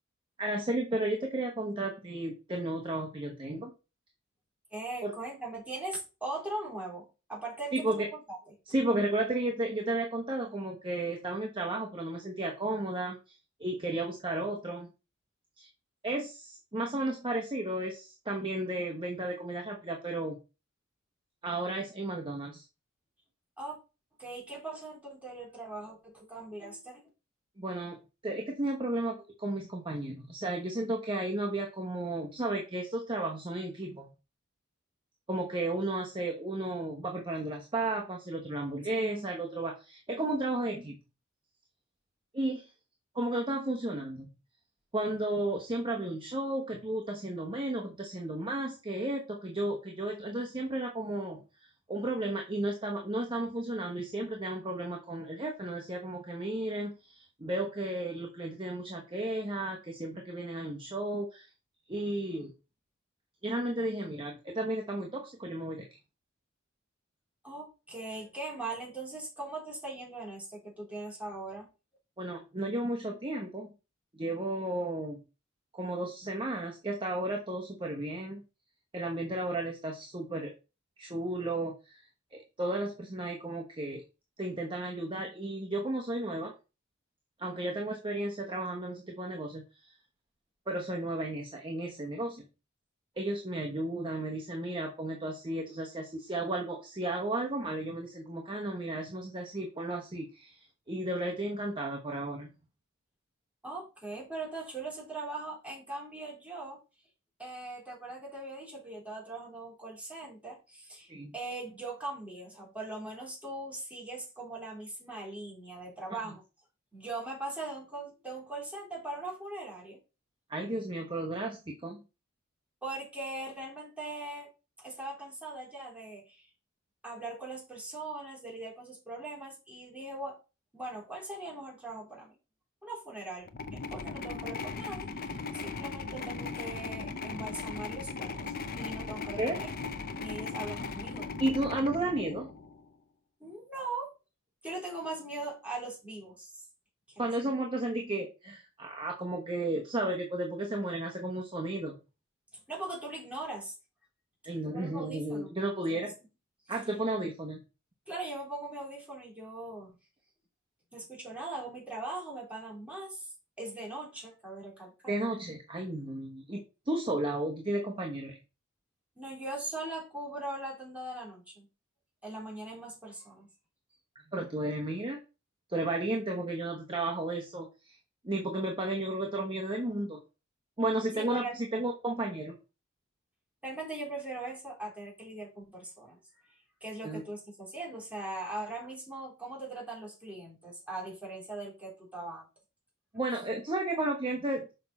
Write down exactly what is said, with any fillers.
Araceli, pero yo te quería contar de- del nuevo trabajo que yo tengo. ¿Qué? Por- Cuéntame, ¿tienes otro nuevo? Aparte del sí, que tú me porque, contaste. sí, porque recuerda que yo te, yo te había contado como que estaba en el trabajo, pero no me sentía cómoda y quería buscar otro. Es más o menos parecido, es también de venta de comida rápida, pero ahora es en McDonald's. Ok, ¿qué pasó en tu anterior trabajo que tú cambiaste? Bueno, te- es que tenía problemas con mis compañeros. O sea, yo siento que ahí no había como, tú sabes que estos trabajos son en equipo. Como que uno hace, uno va preparando las papas, el otro la Sí. hamburguesa, el otro va. Es como un trabajo en equipo. Y como que no estaba funcionando. Cuando siempre había un show, que tú estás haciendo menos, que tú estás haciendo más, que esto, que yo, que yo esto. Entonces siempre era como un problema y no estaba, no estábamos funcionando y siempre teníamos un problema con el jefe. Nos decía como que miren, veo que los clientes tienen mucha queja, que siempre que vienen hay un show. Y yo realmente dije, mira, este ambiente está muy tóxico, yo me voy de aquí. Ok, qué mal. Entonces, ¿cómo te está yendo en este que tú tienes ahora? Bueno, no llevo mucho tiempo, llevo como dos semanas y hasta ahora todo súper bien. El ambiente laboral está súper chulo. eh, todas las personas ahí como que te intentan ayudar y yo como soy nueva, aunque ya tengo experiencia trabajando en ese tipo de negocios, pero soy nueva en esa, en ese negocio. Ellos me ayudan, me dicen, mira, pon esto así, esto se hace así. Si hago algo, si hago algo mal, ellos me dicen como que, ah, no, mira, eso no se hace así, ponlo así. Y de verdad estoy encantada por ahora. Ok, pero está chulo ese trabajo. En cambio, yo, eh, ¿te acuerdas que te había dicho que yo estaba trabajando en un call center? Sí. Eh, yo cambié, o sea, por lo menos tú sigues como la misma línea de Ajá. trabajo. Yo me pasé de un call, de un call center para una funeraria. Ay, Dios mío, pero drástico. Porque realmente estaba cansada ya de hablar con las personas, de lidiar con sus problemas y dije, "Bu- bueno, ¿cuál sería el mejor trabajo para mí? Una funeraria, porque no tengo que hablar con nadie, simplemente tengo que embalsamar los cuerpos y no tengo que hablar ¿Qué? con ellos, ni ellos hablan conmigo. ¿Y tú, ah, no te da miedo? No, yo le tengo más miedo a los vivos que a Cuando los esos muertos. muertos sentí que, ah, como que, tú sabes, que después que se mueren hace como un sonido. No, porque tú lo ignoras, Ay, no, te pones un audífono. yo no pudiera. Entonces, Ah, te pone audífono. claro, yo me pongo mi audífono y yo no escucho nada, hago mi trabajo, me pagan más. Es de noche, cabe De recalcar. noche. Ay, no, no, no. ¿Y tú sola o tú tienes compañero ahí? No, yo sola cubro la tanda de la noche. En la mañana hay más personas. Pero tú eres, mira, tú eres valiente porque yo no te trabajo eso, ni porque me paguen yo creo que todos los millones del mundo. Bueno, si Sí, tengo una, pero si tengo un compañero. realmente yo prefiero eso a tener que lidiar con personas, que es lo que tú estás haciendo. O sea, ahora mismo, ¿cómo te tratan los clientes? A diferencia del que tú estabas antes. Bueno, eh, tú sabes que con los clientes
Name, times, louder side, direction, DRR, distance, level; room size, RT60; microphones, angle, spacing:
voice 1, 0.4-3.7 5.0-5.1 7.7-8.1 8.7-13.2 13.6-14.9 15.6-15.7 16.0-20.4 21.4-22.6 27.6-28.0 28.2-34.1 35.3-41.0 42.3-42.7 43.1-44.3 44.9-61.5 61.9-62.5 63.4-65.9 72.2-73.7 74.1-75.2 75.7-78.4 78.9-80.5 81.0-84.0 84.4-86.5 87.4-89.9 90.7-92.4 93.2-102.5 111.1-111.3 120.5-122.0 139.4-139.6 141.4-142.5 147.2-152.0 154.4-156.1 156.7-157.6 165.1-168.4 174.3-175.2 175.7-178.0 178.2-180.2 180.8-182.5 187.0-187.2 193.1-194.7, right 1 dB, 25° right, 1 dB, 1.0 m, -33 dB
voice 2, 4.7-8.4 23.6-23.8 24.2-27.0 38.9-39.3 67.4-71.7 103.6-106.8 107.4-116.4 116.9-120.0 122.8-124.5 124.8-126.5 127.0-130.4 130.7-132.4 132.8-139.8 140.2-141.3 143.4-144.1 144.6-146.5 147.1-147.3 152.7-153.7 154.6-155.5 155.9-156.1 158.1-160.0 160.9-163.3 163.6-165.1 169.2-171.7 172.2-173.5 181.2-181.6 183.6-186.2 186.5-192.5, right 2 dB, 5° right, -4 dB, 3.6 m, -40 dB
sound 1, 133.5-142.8, left 4 dB, 45° left, 0.7 m, -38 dB
6.8 x 5.4 x 4.3 m, 0.30 s
head